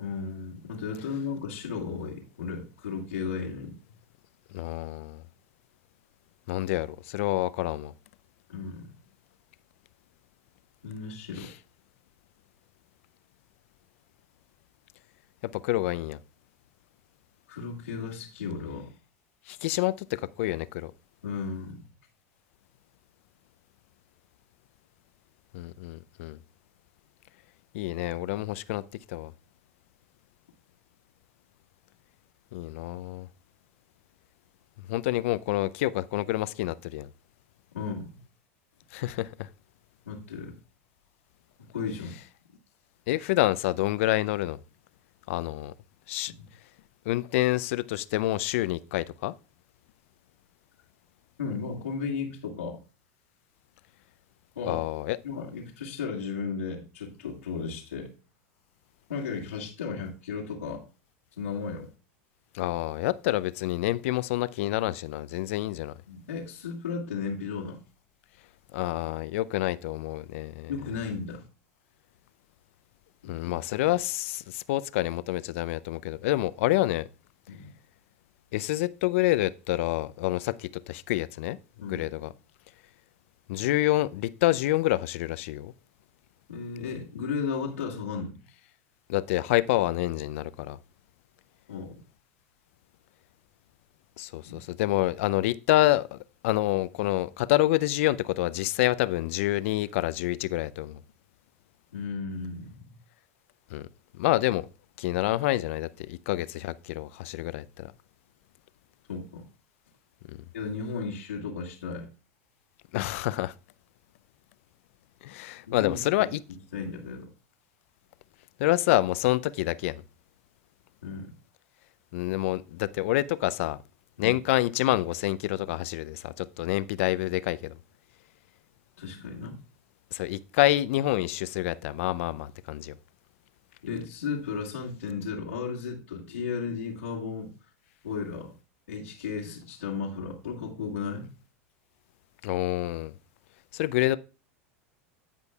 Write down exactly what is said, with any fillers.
あとやたらなんか白が多い。俺、黒系がいいのに。あー、なんでやろそれは分からんわ。うん。みんな白。やっぱ黒がいいんや。黒系が好き、俺は。引き締まっとってかっこいいよね、黒。うん。うんうんうん。いいね、俺も欲しくなってきたわ。いいなぁ。本当にもうこの清香この車好きになってるやん。うん。待ってる。かっこいいじゃん。え、普段さ、どんぐらい乗るの？あの、し運転するとしても週にいっかいとか？うん、まあコンビニ行くとか、まあ、ああ、え、まあ行くとしたら自分でちょっと遠出して、まあけど走ってもひゃっキロとか、そんなもんよ。ああ、やったら別に燃費もそんな気にならんしな。全然いいんじゃない？え、スープラって燃費どうなん？ああ、良くないと思うよくね。ないんだ。うん、まあそれはススポーツカーに求めちゃダメだと思うけど、え、でもあれやね、エスゼット グレードやったら、あのさっき言っとった低いやつね、うん。グレードが。じゅうよん、リッターじゅうよんぐらい走るらしいよ。えーえ、グレード上がったら下がんの？だってハイパワーのエンジンになるから。うん。そうそうそう。でも、あの、リッター、あの、このカタログでじゅうよんってことは実際は多分じゅうにからじゅういちぐらいだと思う。うーん。うん。まあでも気にならん範囲じゃない。だっていっかげつひゃっキロ走るぐらいやったら。そうか。いや、日本一周とかしたい。日まあでもそれは本一周い、したいんだけど。それはさ、もうその時だけやん。うん。うんでも、だって俺とかさ、年間いちまんごせんキロとか走るでさ、ちょっと燃費だいぶでかいけど、確かにな。そう、いっかい日本一周するぐらいやったら、まあまあまあって感じよ。で、スープラ さんてんゼロ、アールゼット、ティーアールディー カーボンボイラー、エイチケーエス チタンマフラー。これかっこよくない？おー。それグレード、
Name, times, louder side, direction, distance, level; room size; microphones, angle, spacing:
voice 1, 0.0-3.8 8.5-8.9 10.8-11.5 17.5-18.9 21.2-21.8 37.7-38.2 40.1-40.5 41.7-42.2 46.4-46.5 51.4-52.8 54.6-54.8 55.2-58.1 59.1-60.8 61.4-61.9 66.1-67.8 70.7-71.4 73.2-73.5 73.9-74.0 77.5-77.6 81.8-82.0 86.5-88.4 91.7-91.9 94.4-94.6 101.9-102.7 109.1-109.4 110.5-112.1 115.7-116.3 116.7-117.3 121.0-121.3 124.2-124.4 129.0-129.6 133.8-137.5 138.0-138.5 138.9-141.3, left 5 dB, 90° left, 1.8 m, -34 dB
voice 2, 4.5-5.2 6.5-7.9 11.4-11.5 15.5-16.2 19.5-20.9 25.5-26.4 27.7-28.8 29.1-29.3 32.5-33.3 34.9-37.1 38.9-39.5 43.1-44.6 45.3-45.7 46.1-46.3 47.1-49.3 54.7-55.2 62.5-65.9 68.7-70.7 73.3-77.1 78.5-81.6 81.9-82.3 83.5-85.7 89.1-90.8 94.2-96.2 96.4-101.0 103.7-103.8 104.1-104.7 105.0-107.9 112.9-113.5 115.2-116.4 118.6-120.0 122.1-123.8 124.2-127.8 130.1-133.0 142.4-143.1 143.7-144.2, left 16 dB, 65° left, 0.5 m, -27 dB
15.5 x 5.3 x 2.3 m
hypercardioid pair, 95°, 7 cm